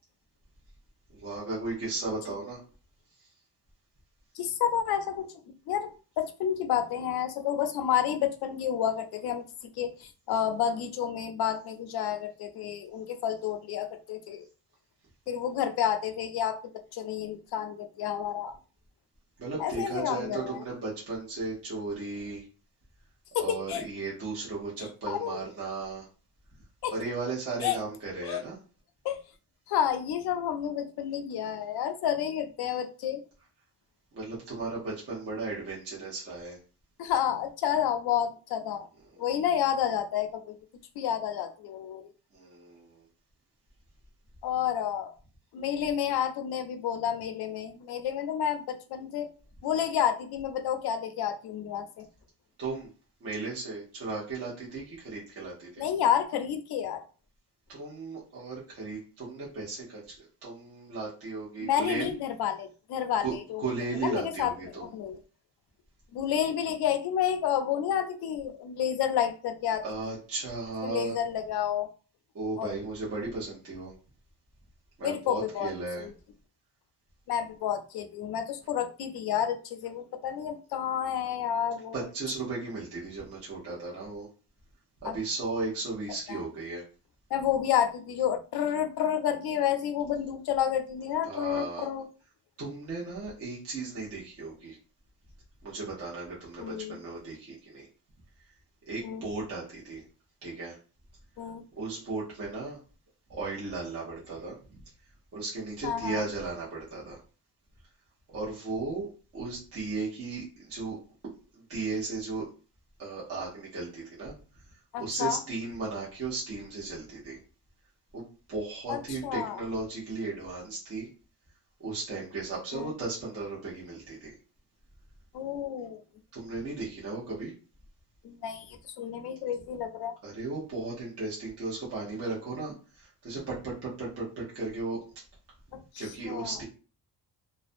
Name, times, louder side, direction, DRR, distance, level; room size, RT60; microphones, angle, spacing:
voice 1, 1.1-2.6 19.4-22.5 23.4-26.1 26.9-28.6 34.1-36.6 39.2-39.3 42.3-43.0 52.6-52.9 53.2-55.9 57.7-62.1 63.2-63.3 63.6-64.9 69.8-71.2 72.3-73.9 75.0-76.1 81.9-84.3 85.0-86.8 91.2-91.9 92.6-94.8 95.6-97.9 98.9-100.0 100.4-100.8 101.8-102.8 103.3-104.8 105.3-107.2 108.3-109.1 109.3-111.0 111.5-112.5 113.0-114.3 114.7-117.4 118.1-121.1 121.8-124.4 126.3-127.5 130.2-135.0 136.0-136.6, right 3 dB, 40° right, -7 dB, 0.8 m, -36 dB
voice 2, 4.3-9.4 9.8-14.4 15.3-16.6 16.9-18.6 19.6-20.6 23.3-23.8 25.1-25.4 26.8-26.9 27.6-27.8 28.2-28.4 29.0-29.2 29.7-33.2 37.0-38.9 39.2-40.6 41.0-42.1 44.4-45.1 45.5-49.3 49.6-52.0 55.8-57.0 61.6-63.7 64.0-64.5 64.8-65.2 66.1-69.8 70.8-71.9 72.6-72.7 75.0-75.7 76.0-76.1 77.3-82.1 85.0-85.1 86.3-86.4 87.3-92.0 96.6-97.0 99.0-99.2 101.4-101.6 105.8-106.2 114.9-115.4 118.9-119.6 122.7-122.9 125.3-126.0 128.2-130.1 135.9-136.6, left 9 dB, 75° left, 7 dB, 0.5 m, -30 dB
2.4 x 2.1 x 2.5 m, 0.36 s
wide cardioid pair, 170°, 38 cm